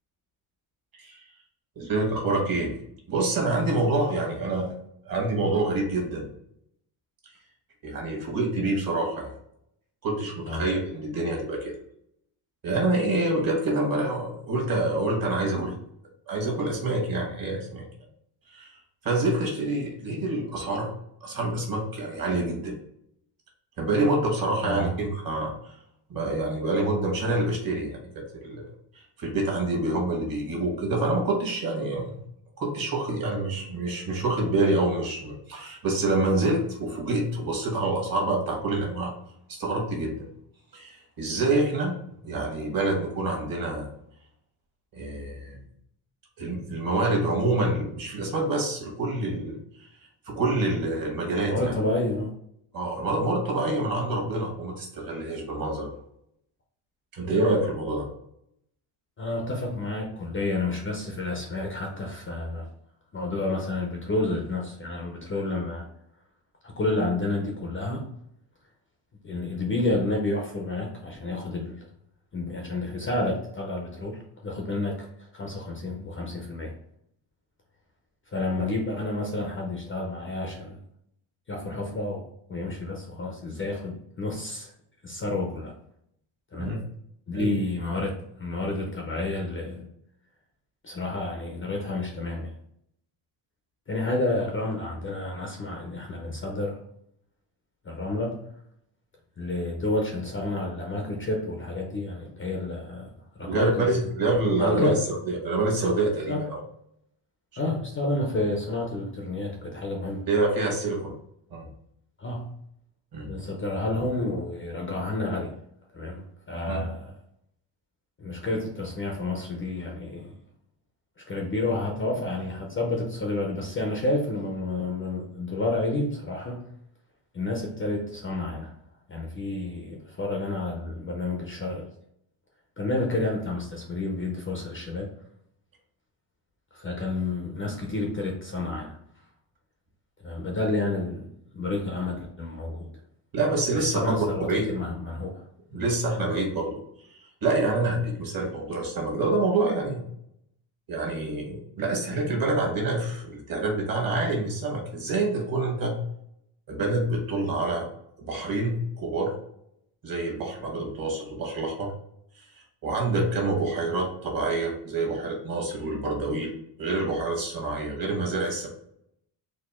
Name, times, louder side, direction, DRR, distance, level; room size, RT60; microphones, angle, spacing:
voice 1, 1.8-2.7 3.1-4.7 5.0-6.3 7.8-9.3 10.0-11.7 12.6-15.8 16.3-17.9 18.5-18.8 19.0-20.9 21.2-22.8 23.8-25.5 26.1-28.6 28.9-32.2 32.6-39.1 39.5-40.3 40.7-42.0 42.2-43.9 44.9-45.6 46.4-49.9 50.2-51.8 52.7-55.9 57.1-58.1 86.6-86.8 87.3-87.5 103.4-104.9 105.3-106.6 107.6-107.8 110.3-111.2 111.5-111.7 113.1-113.3 116.7-116.8 143.3-144.7 145.7-146.8 147.2-150.0 150.9-156.0 156.7-157.9 158.3-159.3 160.0-161.9 162.4-168.7, right 2 dB, 45° right, 0 dB, 1.3 m, -27 dB
voice 2, 51.5-52.3 59.2-62.7 63.1-65.9 66.6-68.1 69.2-71.9 72.3-76.7 78.3-80.8 81.5-84.7 85.0-85.7 86.5-86.7 87.3-89.9 90.8-92.5 93.9-96.8 97.8-98.4 99.4-103.1 103.4-103.9 104.6-105.0 106.3-106.4 107.6-110.2 112.2-112.5 113.2-115.5 115.9-117.1 118.2-120.3 121.2-126.6 127.3-128.7 129.1-131.9 132.8-135.1 136.7-139.0 140.2-141.3 141.5-142.9 143.7-145.4 145.7-145.8, left 2 dB, 25° left, 1 dB, 0.5 m, -30 dB
4.2 x 2.6 x 4.1 m, 0.72 s
cardioid pair, 175°, 50 cm